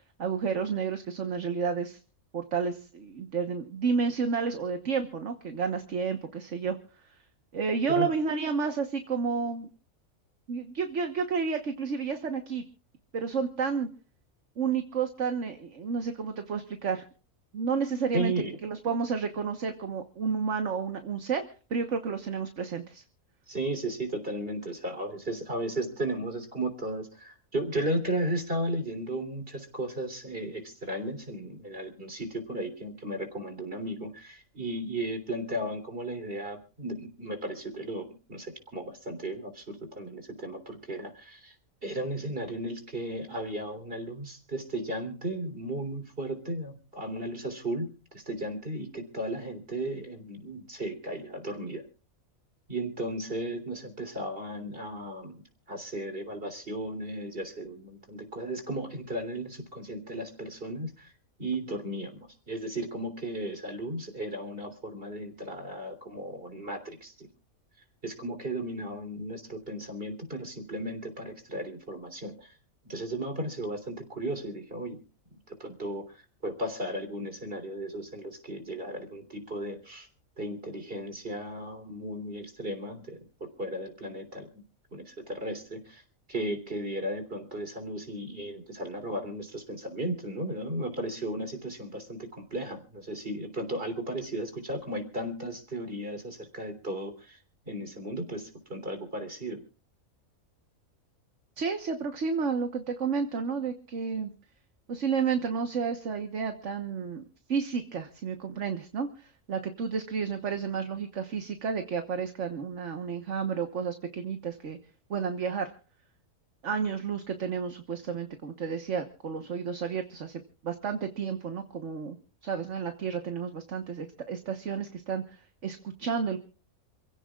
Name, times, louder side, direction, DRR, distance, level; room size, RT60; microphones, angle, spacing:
voice 1, 0.2-2.0 2.3-6.8 7.0-7.1 7.5-9.7 10.5-12.6 13.1-13.9 14.6-17.0 17.5-18.3 18.6-21.4 21.7-23.0 101.6-104.3 104.9-107.2 107.5-114.8 115.1-115.7 116.6-122.2 122.4-126.4, right 5 dB, 60° right, 6 dB, 1.5 m, -31 dB
voice 2, 18.1-18.6 23.5-41.5 41.8-51.8 52.7-55.4 55.7-61.1 61.4-67.3 68.0-72.5 72.9-75.0 75.3-80.1 80.4-83.3 83.6-84.5 84.9-86.0 86.3-97.4 97.7-99.6, right 1 dB, 40° right, 6 dB, 3.6 m, -35 dB
28.0 x 16.5 x 2.4 m, 0.39 s
omnidirectional pair, 1.5 m